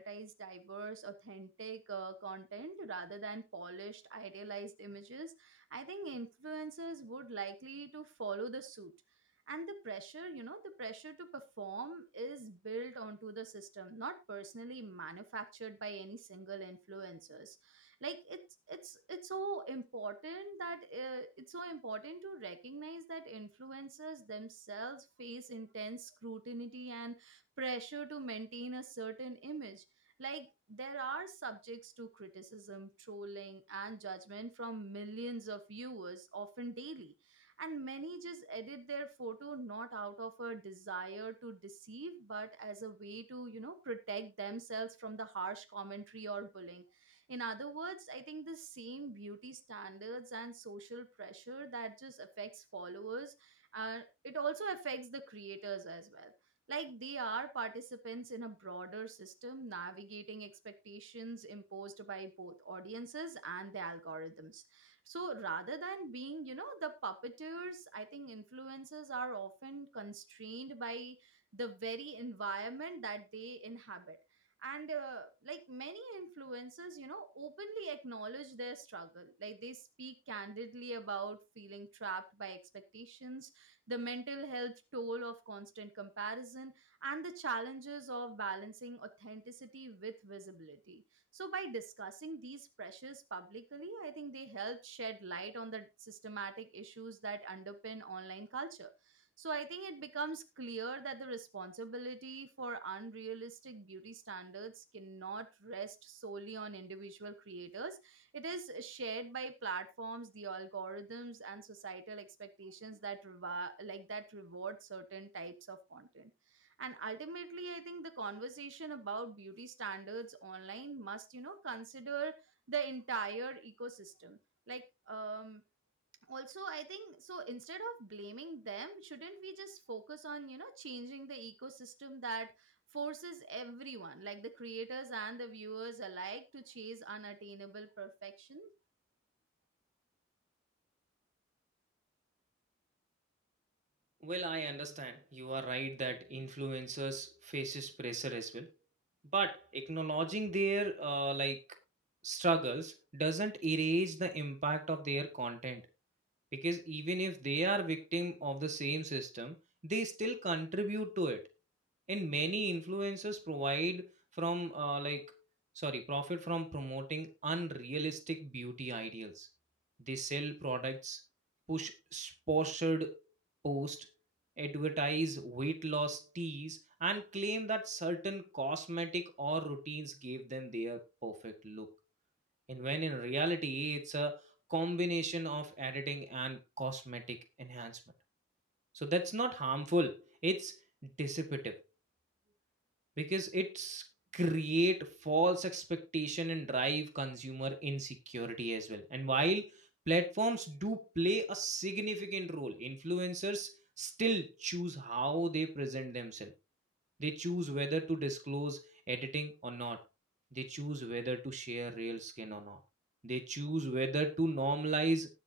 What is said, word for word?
prioritize diverse, authentic uh, content rather than polished, idealized images, I think influencers would likely to follow the suit. And the pressure, you know, the pressure to perform is built onto the system, not personally manufactured by any single influencers. Like it's it's it's so important that uh, it's so important to recognize that influencers themselves face intense scrutiny and pressure to maintain a certain image. Like there are subjects to criticism, trolling, and judgment from millions of viewers, often daily. And many just edit their photo not out of a desire to deceive, but as a way to, you know, protect themselves from the harsh commentary or bullying. In other words, I think the same beauty standards and social pressure that just affects followers, uh, it also affects the creators as well. Like they are participants in a broader system navigating expectations imposed by both audiences and the algorithms. So rather than being, you know, the puppeteers, I think influencers are often constrained by the very environment that they inhabit. And uh, like many influencers, you know, openly acknowledge their struggle. Like they speak candidly about feeling trapped by expectations, the mental health toll of constant comparison, and the challenges of balancing authenticity with visibility. So, by discussing these pressures publicly, I think they help shed light on the systematic issues that underpin online culture. So, I think it becomes clear that the responsibility for unrealistic beauty standards cannot rest solely on individual creators. It is shared by platforms, the algorithms, and societal expectations that rewa- like that reward certain types of content. And ultimately, I think the conversation about beauty standards online must, you know, consider the entire ecosystem. Like um also, I think so instead of blaming them, shouldn't we just focus on, you know, changing the ecosystem that forces everyone, like the creators and the viewers alike, to chase unattainable perfection? Well, I understand. You are right that influencers faces pressure as well. But acknowledging their uh, like struggles doesn't erase the impact of their content, because even if they are victim of the same system, they still contribute to it. And many influencers provide from uh, like sorry profit from promoting unrealistic beauty ideals. They sell products, push sponsored post, advertise weight loss teas, and claim that certain cosmetic or routines gave them their perfect look, and when in reality it's a combination of editing and cosmetic enhancement. So that's not harmful, it's dissipative, because it's create false expectation and drive consumer insecurity as well. And while platforms do play a significant role, influencers still choose how they present themselves. They choose whether to disclose editing or not. They choose whether to share real skin or not. They choose whether to normalize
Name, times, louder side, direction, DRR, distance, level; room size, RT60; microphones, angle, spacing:
voice 1, 0.0-8.9 9.5-18.4 18.7-29.8 30.2-56.3 56.7-74.2 74.6-91.0 91.3-122.3 122.7-124.4 124.7-125.6 126.3-138.7, right 4 dB, 80° right, 10 dB, 1.2 m, -43 dB
voice 2, 144.2-148.7 149.3-151.6 152.2-155.8 156.5-159.6 159.8-161.5 162.1-164.1 164.3-165.3 165.7-169.5 170.1-171.2 171.7-173.2 173.6-174.0 174.6-181.9 182.7-188.0 188.9-190.7 191.0-191.8 193.2-194.0 194.3-203.7 204.0-206.5 207.2-210.0 210.5-212.8 213.2-215.3, right 2 dB, 40° right, 7 dB, 1.7 m, -35 dB
19.5 x 7.5 x 2.8 m, 0.25 s
head